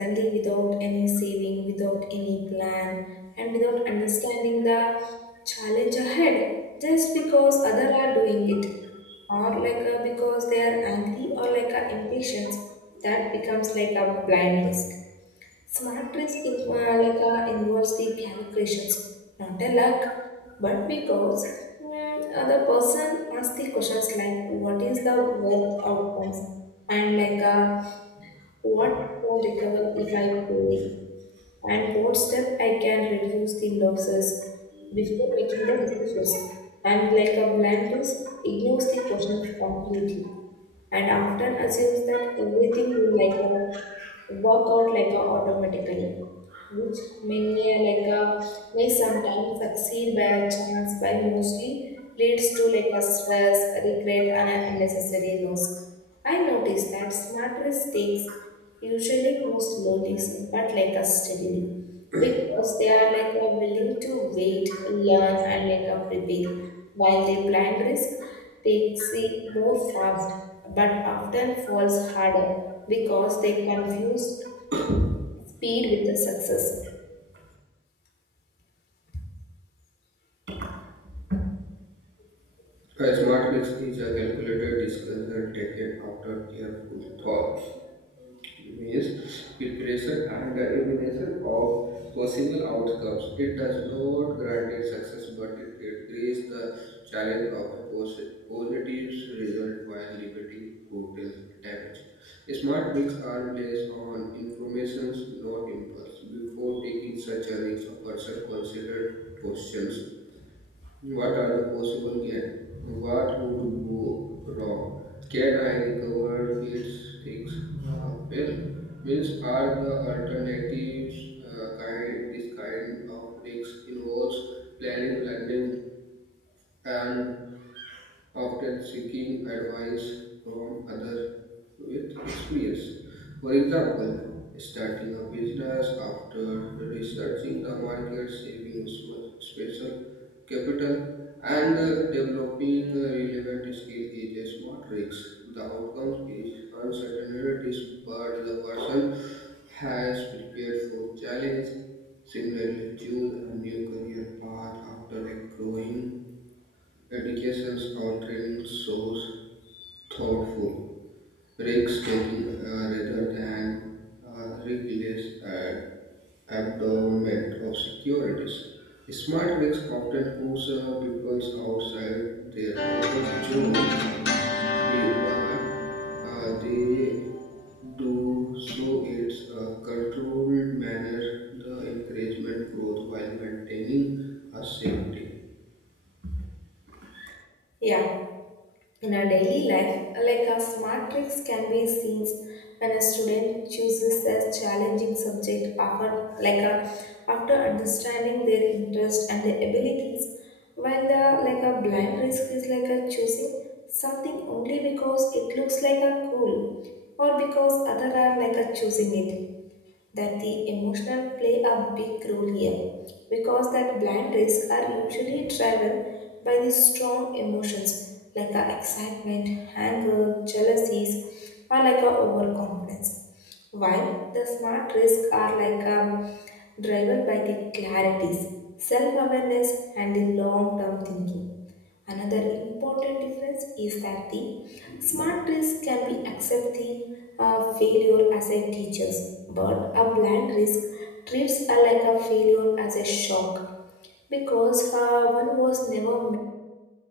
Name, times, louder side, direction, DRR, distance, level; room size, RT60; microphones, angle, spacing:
voice 1, 0.0-3.1 3.4-5.1 5.5-6.5 6.8-8.7 9.3-12.6 13.0-14.8 15.7-19.0 19.4-20.1 20.6-21.5 21.8-26.5 26.9-28.0 28.6-30.9 31.6-34.4 34.9-36.4 36.8-38.1 38.4-40.3 40.9-43.6 44.3-46.1 46.7-51.8 52.2-55.7 56.2-58.2 58.8-61.7 62.2-66.5 66.9-70.3 70.6-74.4 75.6-76.8 159.7-160.0 187.8-188.2 189.0-200.2 200.8-203.5 204.0-206.7 207.2-209.4 210.1-212.8 213.3-216.1 216.4-218.0 218.3-223.1 223.5-228.4 228.8-231.5 232.1-237.1 237.4-243.7 244.3-246.4, left 2 dB, 60° left, 2 dB, 4.1 m, -24 dB
voice 2, 34.7-35.0 35.5-35.7 36.3-36.4 39.0-39.1 42.1-42.3 43.1-43.2 43.7-44.3 46.5-46.7 47.4-47.6 49.1-49.2 52.9-53.0 62.1-62.3 64.7-64.8 74.7-75.0 75.6-75.7 80.5-80.7 81.3-81.4 83.0-87.8 88.2-101.3 101.6-101.9 102.2-109.0 109.4-110.0 111.0-124.4 124.8-125.7 126.8-127.3 127.7-128.0 128.3-130.1 130.4-131.2 131.8-139.9 140.5-141.0 141.4-151.7 152.3-156.1 157.1-159.3 160.1-160.8 161.6-163.8 164.2-165.8 166.5-168.6 169.1-173.9 174.7-175.6 176.2-177.4 177.8-184.1 184.5-185.3 186.2-186.3 187.1-187.3, right 1 dB, 80° right, -2 dB, 7.7 m, -30 dB
sound 1, 172.7-177.8 178.7-178.8, left 2 dB, 75° left, 6.2 m, -29 dB
24.5 x 13.5 x 4.3 m, 1.1 s
head